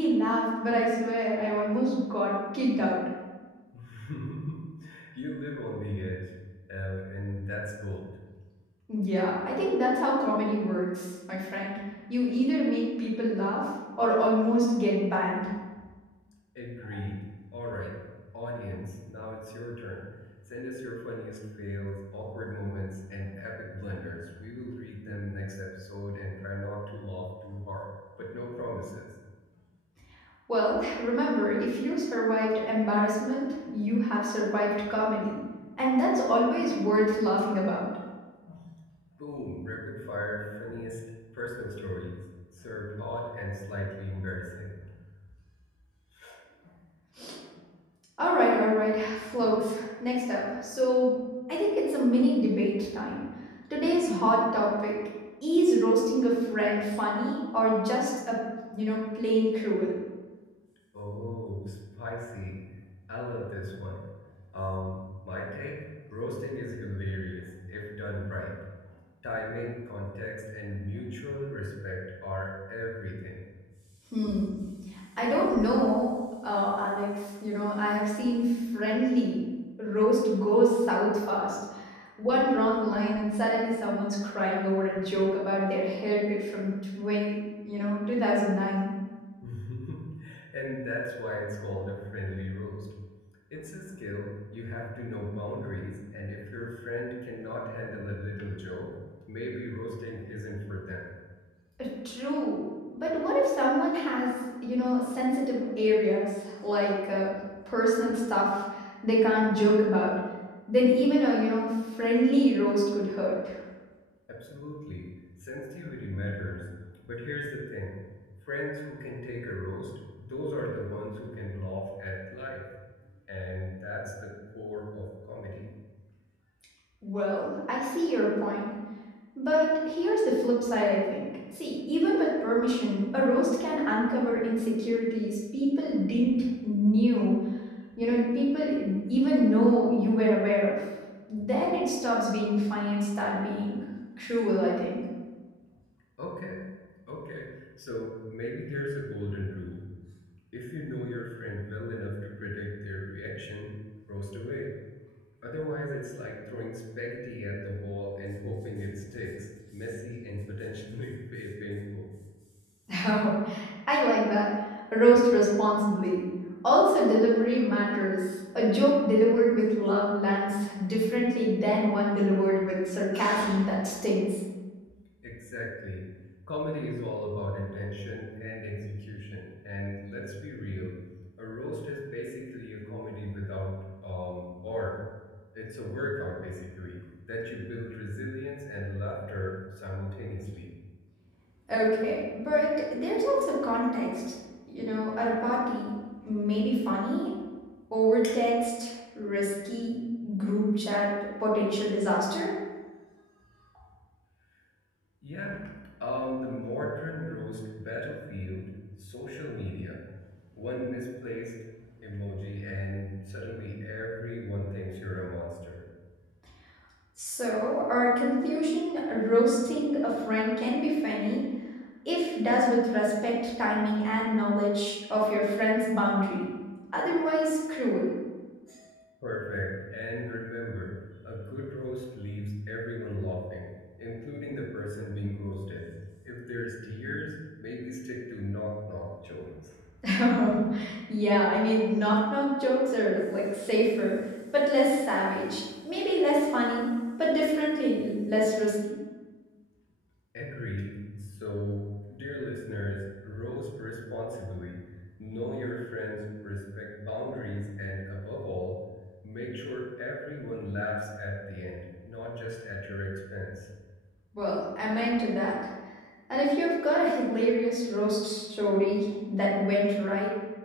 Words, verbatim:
He laughed, but I swear I almost got kicked out. You live on the edge, uh, and that's gold. Yeah, I think that's how comedy works, my friend. You either make people laugh or almost get banned. Agreed. All right, audience, now it's your turn. Send us your funniest fails, awkward moments, and epic blunders. We will read them next episode and try not to laugh too hard, but no promises. Well, remember, if you survived embarrassment, you have survived comedy. And that's always worth laughing about. Boom, rapid fire, funniest personal stories, served hot and slightly embarrassing. All right, all right, flows. Next up. So, I think it's a mini debate time. Today's hot topic is roasting a friend funny or just a, you know, plain cruel? Oh, spicy. I love this one. Um, my take, roasting is hilarious if done right. Timing, context, and mutual respect are everything. Hmm. I don't know, uh, Alex. You know, I have seen friendly roast go south fast. One wrong line, and suddenly someone's crying over a joke about their haircut from twenty, you know, two thousand nine. And that's why it's called a friendly roast. It's a skill, you have to know boundaries, and if your friend cannot handle a little joke, maybe roasting isn't for them. Uh, True. But what if someone has, you know, sensitive areas like uh, personal stuff they can't joke about? Then even a, you know, friendly roast could hurt. Absolutely, sensitivity matters. But here's the thing, friends who can take a roast, those are the ones who can laugh at life. And that's the core of comedy. Well, I see your point. But here's the flip side, I think. See, even with permission, a roast can uncover insecurities people didn't knew, you know, people even know you were aware of. Then it stops being funny and start being cruel, I think. Okay, okay. So maybe there's a golden rule. If you know your friend well enough to predict their reaction, roast away. Otherwise, it's like throwing spaghetti at the wall and hoping it sticks, messy and potentially pa- painful. Oh, I like that. Roast responsibly. Also, delivery matters. A joke delivered with love lands differently than one delivered with sarcasm that stings. Exactly. Comedy is all about intention and execution. And let's be real, a roast is basically a comedy without, um, or it's a workout basically, that you build resilience and laughter simultaneously. Okay, but there's also context. You know, at a party, maybe funny, over text, risky, group chat, potential disaster. Yeah, um, the modern roast battlefield, social media. One misplaced emoji, and suddenly everyone thinks you're a monster. So, our conclusion roasting a friend can be funny if does with respect, timing, and knowledge of your friend's boundary. Otherwise, cruel. Perfect. And remember, a good roast leaves everyone laughing, including the person being roasted. If there's tears, maybe stick to knock knock jokes. Yeah, I mean, knock knock jokes are like safer, but less savage. Maybe less funny, but differently less risky. Agreed. So, dear listeners, roast responsibly, know your friends, respect boundaries, and above all, make sure everyone laughs at the end, not just at your expense. Well, amen to that. And if you've got a hilarious roast story that went right,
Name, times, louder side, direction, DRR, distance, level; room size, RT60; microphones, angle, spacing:
voice 1, 0.0-3.0 8.9-11.8 12.1-13.7 14.0-15.5 30.5-35.4 35.8-37.9 47.2-47.3 48.2-51.1 51.5-53.2 53.7-54.9 55.4-58.4 58.7-59.9 74.1-74.6 74.9-76.1 76.4-79.4 79.8-86.7 86.9-87.4 87.6-88.9 101.8-102.6 102.9-104.3 104.6-107.3 107.7-110.1 110.7-113.6 127.0-128.7 129.4-131.3 131.6-136.4 136.6-137.4 138.0-140.8 141.3-143.8 144.2-145.0 162.9-166.2 166.6-168.3 168.5-174.3 191.7-194.2 194.7-195.9 196.2-197.3 197.9-199.9 200.2-201.1 201.4-202.5 217.2-221.4 222.1-226.5 226.9-228.1 228.8-228.9 240.0-244.2 244.5-246.9 247.2-249.0 264.3-265.7 266.3-270.3, equal, ahead, -8 dB, 0.6 m, -26 dB
voice 2, 3.7-6.3 6.7-8.1 16.5-17.2 17.5-18.0 18.3-20.1 20.5-27.9 28.2-29.1 38.5-38.7 39.1-41.0 41.3-42.2 42.6-44.9 46.1-46.4 46.6-46.7 47.2-47.6 53.3-53.4 60.9-62.6 63.1-64.0 64.5-65.8 66.1-68.5 68.9-69.0 69.2-73.4 89.4-92.9 93.5-98.9 99.3-101.1 114.3-115.1 115.4-116.7 117.0-117.9 118.4-119.9 120.2-122.6 123.3-125.7 141.3-141.4 146.2-146.6 147.1-149.8 150.5-153.7 154.1-154.7 155.4-162.1 175.2-176.1 176.5-181.0 181.4-183.7 184.0-185.0 185.5-187.0 187.3-190.7 198.2-198.4 205.2-205.6 206.0-208.7 209.0-210.0 210.6-211.6 212.0-215.8 229.2-231.0 231.2-233.7 234.0-235.9 236.2-239.7 250.3-258.8 259.2-263.7, left 1 dB, 70° left, -1 dB, 0.4 m, -36 dB
2.1 x 2.0 x 3.6 m, 1.3 s
head